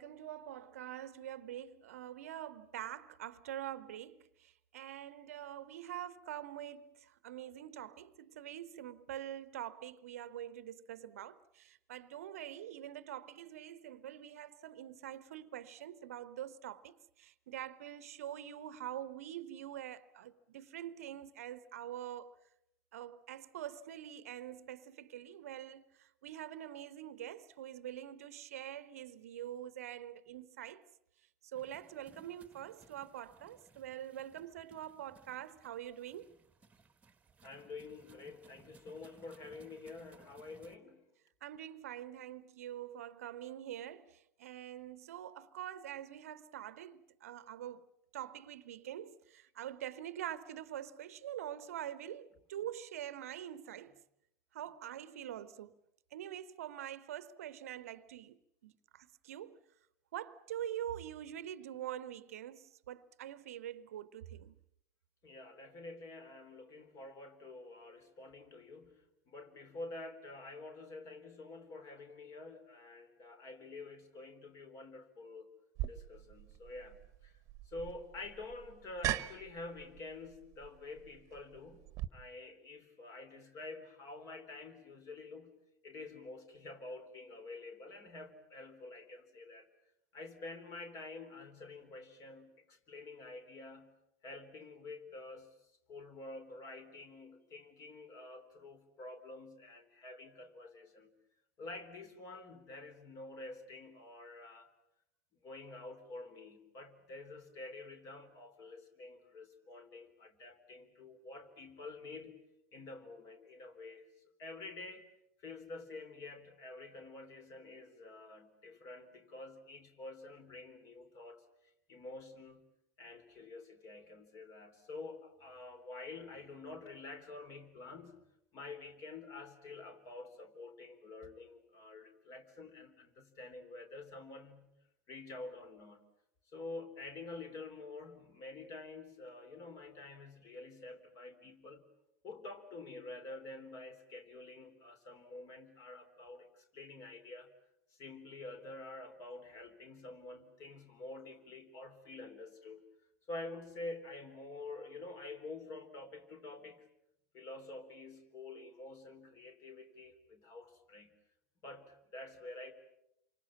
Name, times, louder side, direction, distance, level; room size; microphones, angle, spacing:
voice 1, 0.0-22.3 22.9-30.8 31.4-36.3 41.4-47.8 48.1-54.0 54.5-55.7 56.1-59.6 60.1-64.5, right 11 dB, 60° right, 0.9 m, -45 dB
sound 1, 31.5-40.8, right 4 dB, 15° right, 1.5 m, -64 dB
voice 2, 37.4-41.1 65.2-75.5 75.9-81.8 82.1-85.6 85.8-89.7 90.1-94.0 94.2-101.2 101.6-104.7 105.4-112.4 112.7-114.1 114.4-115.1 115.4-128.2 128.5-134.7 135.1-136.0 136.5-141.9 142.2-147.5 147.9-152.9 153.3-156.9 157.3-161.1 161.6-162.7, left 2 dB, 40° left, 3.7 m, -48 dB
sound 2, 75.8-82.1, right 15 dB, 40° right, 1.2 m, -42 dB
28.5 x 25.0 x 7.4 m
figure-of-eight pair, 85°, 9 cm